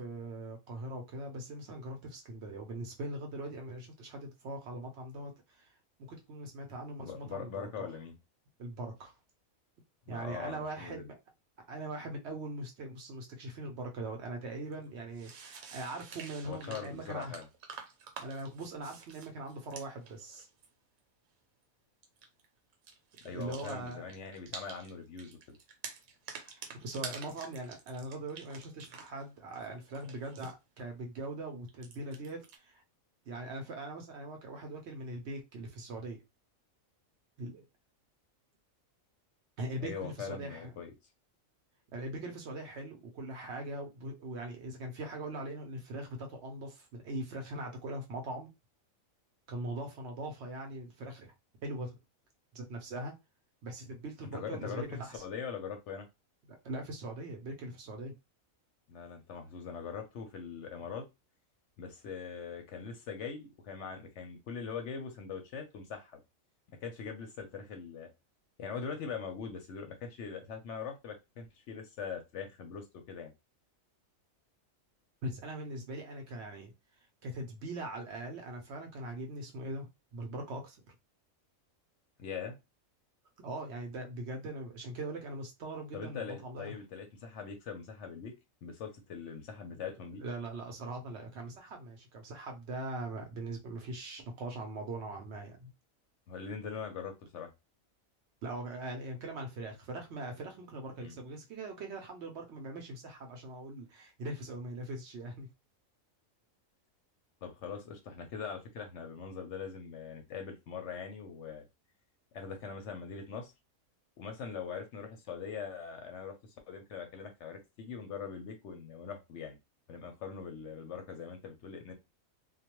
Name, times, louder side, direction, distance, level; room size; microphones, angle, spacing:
voice 1, 0.0-5.7 6.1-7.9 8.6-9.2 10.1-11.2 11.7-17.4 18.2-20.5 23.2-24.1 26.4-32.8 33.3-36.2 37.4-37.7 39.6-40.7 41.9-48.5 49.5-51.3 51.6-52.0 52.5-53.1 53.6-55.2 56.5-58.1 75.2-76.7 77.2-80.8 83.4-86.8 90.2-95.7 98.4-105.5, right 2 dB, 65° right, 0.8 m, -41 dB
voice 2, 7.0-8.1 10.1-11.0 16.4-17.4 23.2-25.6 39.8-40.9 54.3-56.1 58.9-61.1 61.8-66.2 66.8-68.1 68.6-73.3 82.2-82.6 85.9-88.3 88.6-90.2 96.3-97.5 101.0-101.1 107.4-111.7 112.3-113.5 114.2-116.3 116.7-119.6 119.9-121.9, left 6 dB, 65° left, 0.8 m, -42 dB
sound 1, 14.7-14.8 15.1-20.7 22.0-22.5 22.7-24.9 25.2-29.2 29.5-30.5 31.7-32.6, right 6 dB, 85° right, 1.0 m, -48 dB
2.2 x 2.2 x 2.9 m
omnidirectional pair, 1.4 m